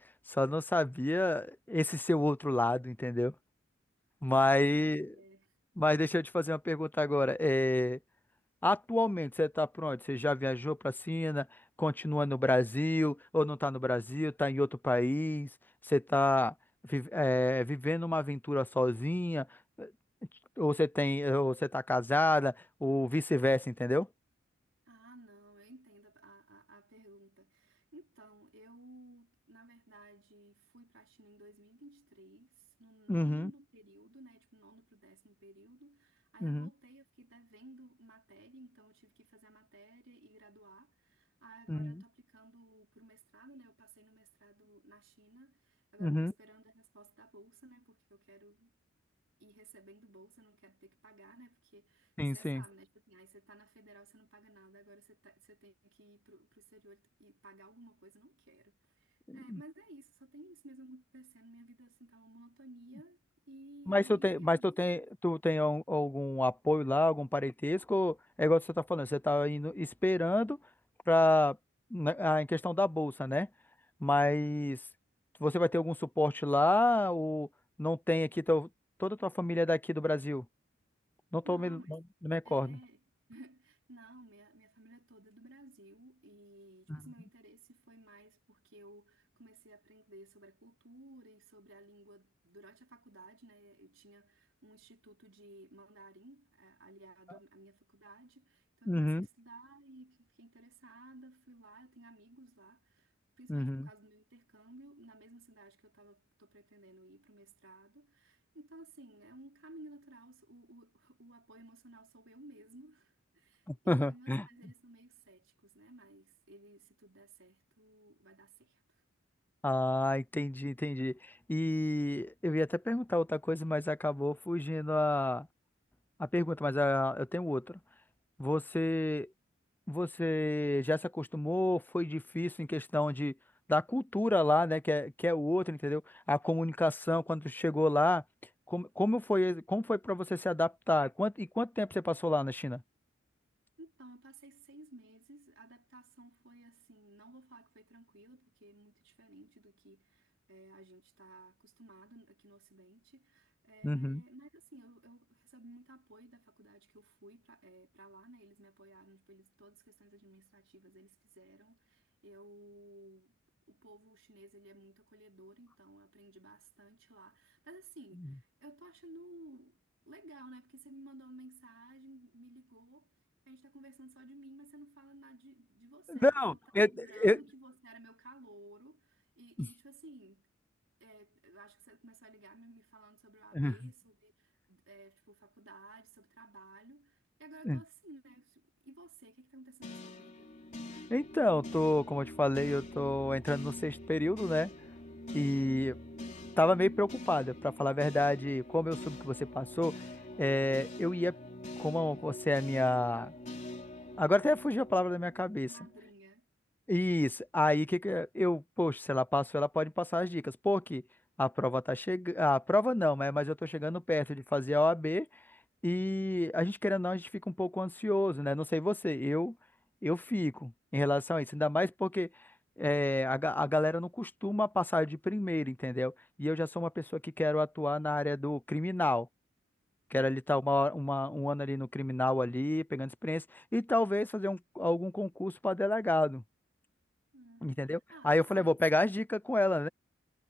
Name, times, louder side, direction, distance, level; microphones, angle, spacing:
voice 1, 0.3-3.3 4.2-5.1 5.8-8.0 8.6-11.5 11.8-15.5 15.8-16.5 16.9-19.5 19.8-19.9 20.6-22.5 22.8-24.1 33.1-33.5 36.4-36.7 41.7-42.0 46.0-46.3 52.2-52.6 59.3-59.6 63.9-70.6 71.1-71.6 71.9-73.5 74.0-74.8 75.4-77.5 77.8-78.7 79.0-80.4 81.3-82.0 82.2-82.8 98.9-99.3 103.5-103.9 113.7-114.4 119.6-121.2 121.5-125.5 126.2-127.8 128.4-129.3 129.9-133.3 133.7-136.0 136.3-138.2 138.7-142.8 153.8-154.2 176.1-177.4 183.5-183.7 187.6-187.8 191.1-194.7 195.3-196.0 196.6-199.9 200.4-201.4 201.8-203.3 204.2-205.7 206.9-211.0 211.4-215.3 215.8-219.5 220.0-222.3 222.8-226.1 226.4-229.3 230.1-233.4 233.7-236.4 237.6-239.9, left 1 dB, 10° left, 0.5 m, -30 dB
voice 2, 4.3-5.5 24.9-48.7 49.4-63.2 63.5-64.6 81.4-82.0 82.4-83.0 83.3-119.0 143.8-163.4 163.7-169.8 170.1-173.1 173.5-180.4 181.0-190.5 205.6-206.4 237.3-238.8, right 2 dB, 90° right, 4.6 m, -56 dB
sound 1, 189.8-206.1, left 1 dB, 40° left, 2.9 m, -45 dB
head